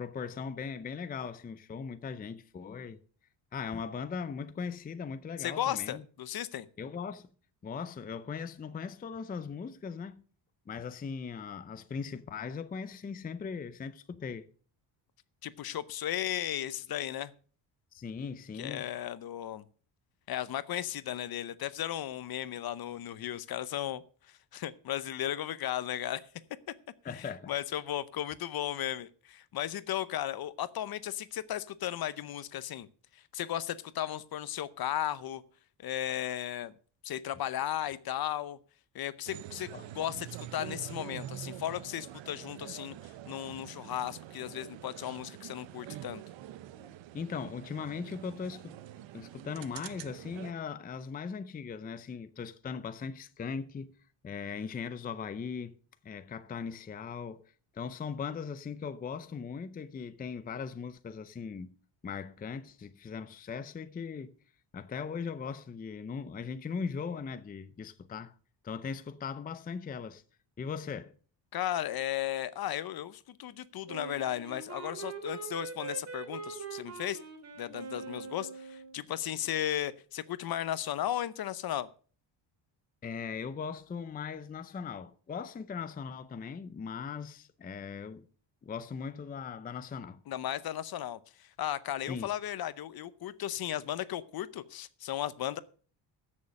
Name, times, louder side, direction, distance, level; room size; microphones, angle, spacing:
voice 1, 0.0-3.0 3.5-6.0 6.8-7.3 7.6-10.2 10.7-14.5 17.9-18.8 27.0-27.5 39.7-39.9 46.7-48.8 49.1-53.9 54.2-55.8 56.0-57.4 57.7-61.7 62.0-64.3 64.7-68.4 68.6-70.2 70.6-71.1 83.0-88.3 88.6-90.2 92.1-92.3, left 6 dB, 20° left, 0.5 m, -39 dB
voice 2, 5.4-6.7 15.4-17.3 18.6-19.6 20.3-24.0 24.3-26.2 27.1-32.9 33.1-35.4 35.8-36.7 37.0-38.6 38.9-39.7 39.9-46.2 71.5-77.2 77.6-81.9 90.3-95.6, left 11 dB, 50° left, 0.8 m, -35 dB
sound 1, 39.3-50.5, right 13 dB, 75° right, 0.8 m, -46 dB
Wind instrument woodwind instrument, 73.9-79.0, right 5 dB, 35° right, 3.1 m, -42 dB
14.0 x 6.6 x 6.5 m
cardioid pair, 155°, 45 cm